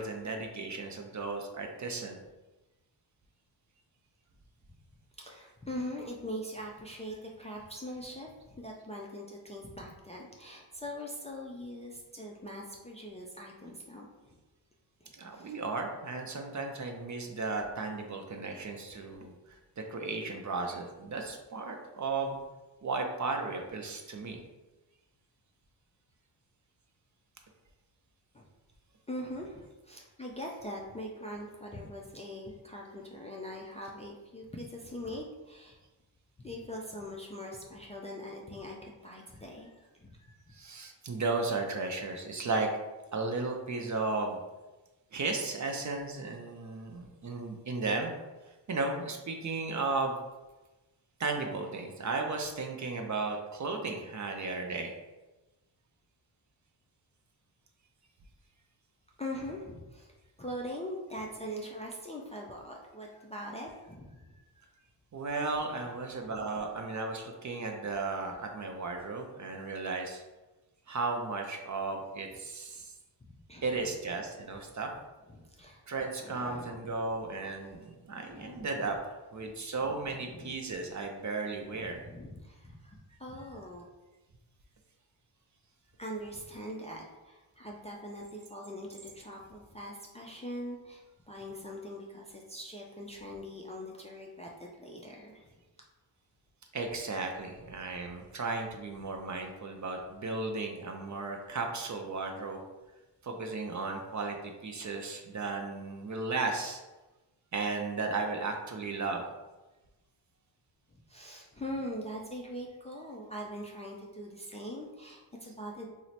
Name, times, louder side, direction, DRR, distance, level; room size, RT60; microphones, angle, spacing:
voice 1, 0.0-2.2 15.1-22.4 22.8-24.4 40.5-42.7 43.1-44.4 45.1-48.1 48.5-50.2 51.2-54.9 65.1-70.2 70.9-72.9 73.6-74.9 75.9-82.0 96.7-102.6 103.2-106.8 107.5-109.3, right 3 dB, 40° right, 2 dB, 0.5 m, -35 dB
voice 2, 5.2-14.1 15.0-15.5 28.3-28.4 29.1-35.8 36.4-40.9 59.2-64.7 65.6-65.9 72.7-72.8 73.2-73.7 75.3-75.8 76.2-76.8 78.2-78.7 79.8-80.6 81.8-83.8 86.0-95.5 110.9-115.9, equal, 15° left, -2 dB, 0.4 m, -42 dB
2.9 x 2.1 x 4.0 m, 1.1 s
cardioid pair, 60°, 49 cm